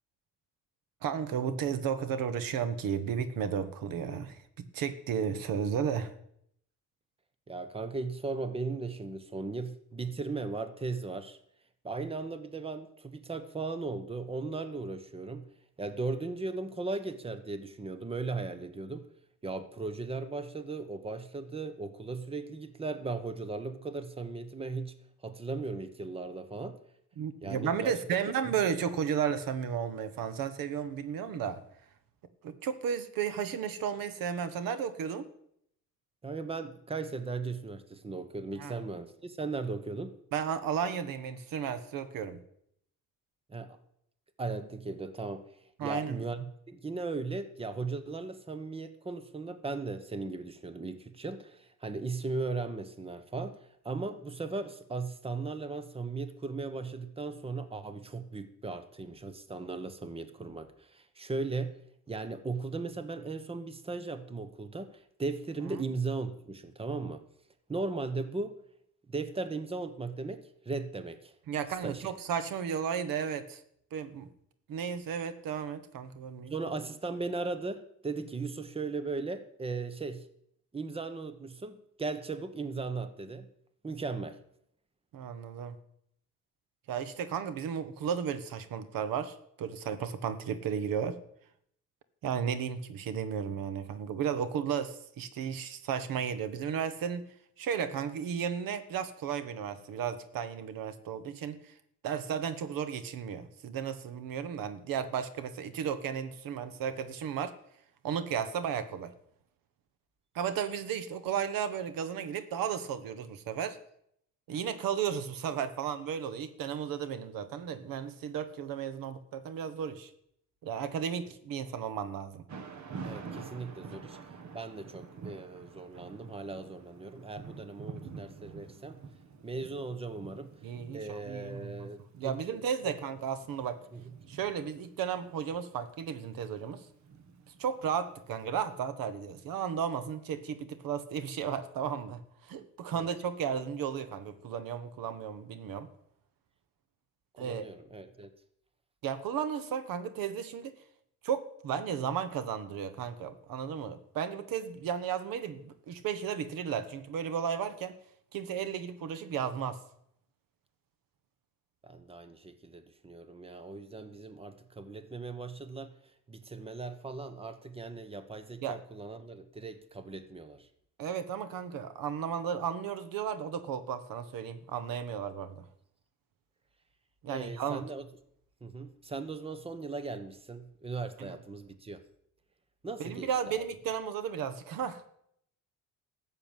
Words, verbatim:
Kanka bu tezde o kadar uğraşıyorum ki bir bitmedi okul ya. Bitecek diye sözde de. Ya kanka hiç sorma, benim de şimdi son yıl bitirme var, tez var. Aynı anda bir de ben TÜBİTAK falan oldu. Onlarla uğraşıyorum. Ya dördüncü yılım kolay geçer diye düşünüyordum. Öyle hayal ediyordum. Ya projeler başladı, o başladı. Okula sürekli gittiler. Ben hocalarla bu kadar samimiyeti ben hiç hatırlamıyorum ilk yıllarda falan. Ya ben Yani bir de gerçekten çok sevmem böyle çok hocalarla samimi olmayı falan. Sen seviyor musun bilmiyorum da. Çok böyle, böyle haşır neşir olmayı sevmem. Sen nerede okuyordun? kanka ben Kayseri Erciyes Üniversitesi'nde okuyordum. Bilgisayar Ha. mühendisliği. Sen nerede okuyordun? Ben Al- Alanya'dayım. Endüstri mühendisliği okuyorum. Ha, Alaaddin Keyif'te, tamam. Ya Aynen. mühendislik yine öyle. Ya hocalarla samimiyet konusunda ben de senin gibi düşünüyordum ilk üç yıl. Hani ismimi öğrenmesinler falan. Ama bu sefer asistanlarla ben samimiyet kurmaya başladıktan sonra abi çok büyük bir artıymış asistanlarla samimiyet kurmak. Şöyle, yani okulda mesela ben en son bir staj yaptım okulda. Defterimde Hı? imza unutmuşum, tamam mı? Normalde bu defterde imza unutmak demek red demek Ya kanka staj. çok saçma bir olaydı evet. Bu- Neyse evet devam et kanka bölmeyeyim. Sonra asistan beni aradı. Dedi ki Yusuf şöyle böyle e, şey imzanı unutmuşsun. Gel çabuk imzanı at dedi. Mükemmel. Anladım. Ya işte kanka bizim okulda da böyle saçmalıklar var. Böyle saçma sapan triplere giriyorlar. Yani ne diyeyim ki bir şey demiyorum yani kanka. Biraz okulda işte iş saçma geliyor. Bizim üniversitenin şöyle kanka iyi yanı ne? Biraz kolay bir üniversite. Birazcık daha yeni bir üniversite olduğu için derslerden çok zor geçilmiyor. Sizde nasıl bilmiyorum da hani diğer başka mesela İTÜ'de okuyan endüstri mühendisi arkadaşım var. Ona kıyasla baya kolay. Ama tabii biz de işte o kolaylığa böyle gazına gelip daha da salıyoruz bu sefer. E Yine kalıyoruz bu sefer falan böyle oluyor. İlk dönem uzadı benim zaten de. Mühendisliği dört yılda mezun olduk zaten biraz zor iş. Ya akademik bir insan olman lazım. Evet, kesinlikle zor iş. Ben de çok e, zorlandım. Hala zorlanıyorum. Eğer bu dönem ama bütün dersleri verirsem mezun olacağım umarım. İyi, İnşallah iyi E, olmaz. Ya peki. bizim tez de kanka aslında bak. Hı hı. Şöyle biz ilk dönem hocamız farklıydı bizim tez hocamız. Biz çok rahattık kanka. Rahat rahat hallediyoruz. Yalan da olmasın ChatGPT Plus diye bir şey var tamam mı? Bu konuda çok yardımcı oluyor kanka. Kullanıyor mu kullanmıyor mu bilmiyorum. Ee, Kullanıyorum. Evet, evet. Ya kullanırsa kanka tezde şimdi çok bence zaman kazandırıyor kanka. Anladın mı? Bence bu tez yani yazmayı da üç beş yıla bitirirler. Çünkü böyle bir olay varken kimse elle gidip uğraşıp yazmaz. Ben de aynı şekilde düşünüyorum ya. O yüzden bizim artık kabul etmemeye başladılar. Bitirmeler falan artık yani yapay zeka Ya kullananları direkt kabul etmiyorlar. evet ama kanka anlamaları anlıyoruz diyorlar da o da kolpa sana söyleyeyim. Anlayamıyorlar bu arada. Yani Ee, sen de yalan. o, hı hı. Sen de o zaman son yıla gelmişsin. Üniversite Aynen. hayatımız bitiyor. Nasıl Benim geçti biraz benim abi? ilk dönem uzadı birazcık ama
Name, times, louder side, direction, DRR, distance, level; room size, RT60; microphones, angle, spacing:
voice 1, 1.0-4.4 4.7-6.1 27.2-31.6 32.4-35.3 38.6-38.8 40.3-42.4 45.8-46.2 71.5-73.6 73.9-74.3 74.7-76.5 85.1-85.7 86.9-91.2 92.2-97.3 97.6-101.7 102.0-107.5 108.0-109.1 110.3-113.8 114.5-120.1 120.6-122.4 130.6-131.9 132.2-133.8 134.3-136.8 137.6-145.9 147.4-147.6 149.0-150.7 151.2-158.0 158.3-159.8 168.6-168.8 171.0-175.6 177.2-177.8 181.2-181.3 183.0-185.1, right 8 dB, 80° right, 13 dB, 1.3 m, -34 dB
voice 2, 7.5-11.4 11.8-15.5 15.8-19.1 19.4-26.8 27.4-28.2 28.4-28.5 36.2-40.2 43.5-43.8 44.4-61.8 62.1-67.2 67.7-68.6 69.1-71.4 71.8-72.1 76.5-80.3 80.7-83.5 83.8-84.4 123.0-129.0 129.4-132.9 133.9-134.1 142.9-143.1 147.4-148.3 161.8-170.7 177.3-178.1 178.6-182.0 182.8-183.6, right 3 dB, 15° right, 11 dB, 1.1 m, -37 dB
Thunder / Rain, 122.5-138.5, right 5 dB, 55° right, 1.4 m, -48 dB
13.5 x 7.1 x 9.0 m, 0.71 s
cardioid pair, 125°, 33 cm